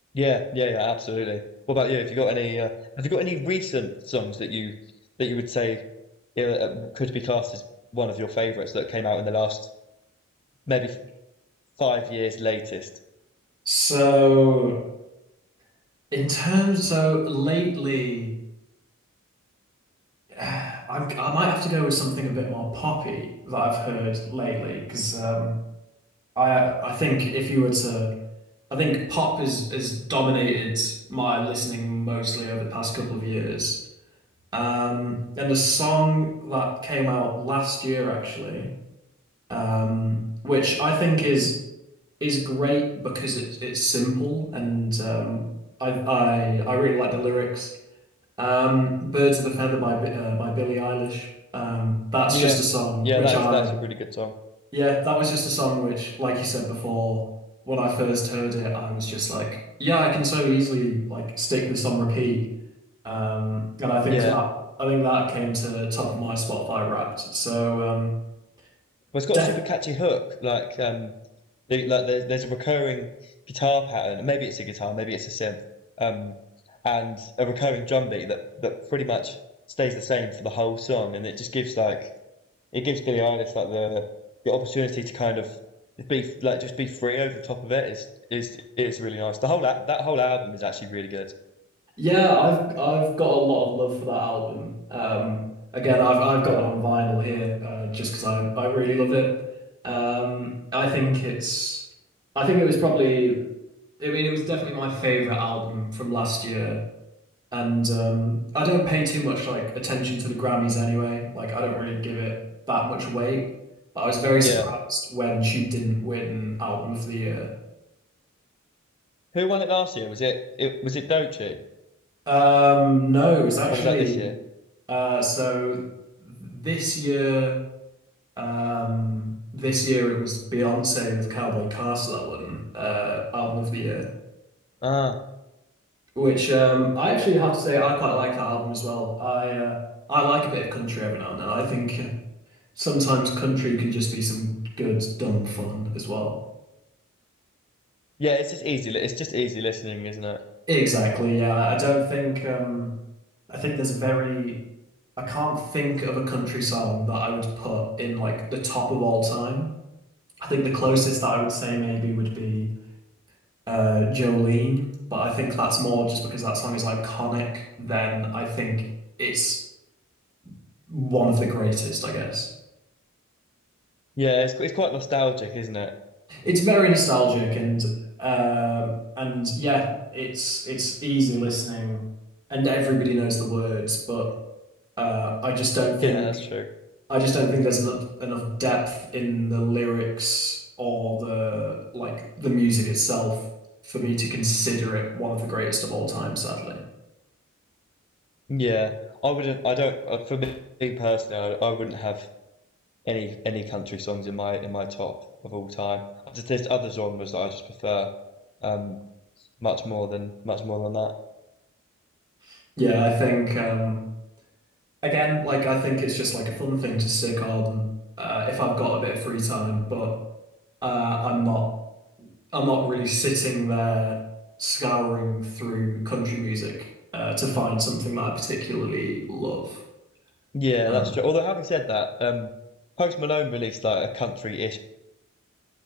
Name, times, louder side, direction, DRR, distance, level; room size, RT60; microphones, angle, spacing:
voice 1, 0.1-1.4 1.7-2.7 3.0-4.7 5.2-5.8 6.4-7.6 7.9-9.6 10.7-11.0 11.8-12.9 52.3-52.6 53.0-54.3 64.0-64.4 69.1-71.1 71.7-73.1 73.5-75.6 76.0-76.4 76.8-79.4 79.8-82.1 82.7-84.0 84.4-85.6 86.1-88.1 88.3-88.5 88.8-91.3 114.4-114.7 119.3-121.6 123.7-124.3 134.8-135.2 148.2-150.4 174.2-175.9 186.0-186.7 198.5-198.9 199.2-202.3 203.1-205.1 205.4-208.1 208.6-209.0 209.6-211.1 230.5-232.5 233.0-234.8, left 3 dB, 25° left, 9 dB, 0.4 m, -26 dB
voice 2, 13.6-14.8 16.1-18.3 20.3-25.5 26.3-28.1 28.7-33.8 34.5-38.7 39.5-40.2 40.4-41.5 42.2-45.4 45.8-47.7 48.4-51.3 51.5-53.7 54.7-57.2 57.7-59.5 59.8-62.4 63.0-64.4 64.8-68.1 69.3-69.5 92.0-95.4 95.7-99.3 99.8-101.8 102.3-103.4 104.0-106.8 107.5-112.3 112.7-113.4 113.9-117.5 122.3-124.2 124.9-125.8 126.2-127.6 128.4-134.1 136.1-139.8 140.1-142.1 142.8-146.3 150.7-152.9 153.5-154.6 155.2-159.7 160.4-162.7 163.7-168.8 169.2-169.6 170.9-172.5 176.3-177.9 178.2-178.9 179.2-182.0 182.5-184.3 185.0-186.2 187.1-193.4 193.8-196.8 212.5-214.0 215.0-217.9 218.2-220.1 220.8-221.6 222.2-224.2 224.6-226.9 227.1-229.8 230.9-231.1, right 1 dB, 20° right, -1 dB, 1.7 m, -24 dB
9.6 x 9.0 x 2.4 m, 0.92 s
head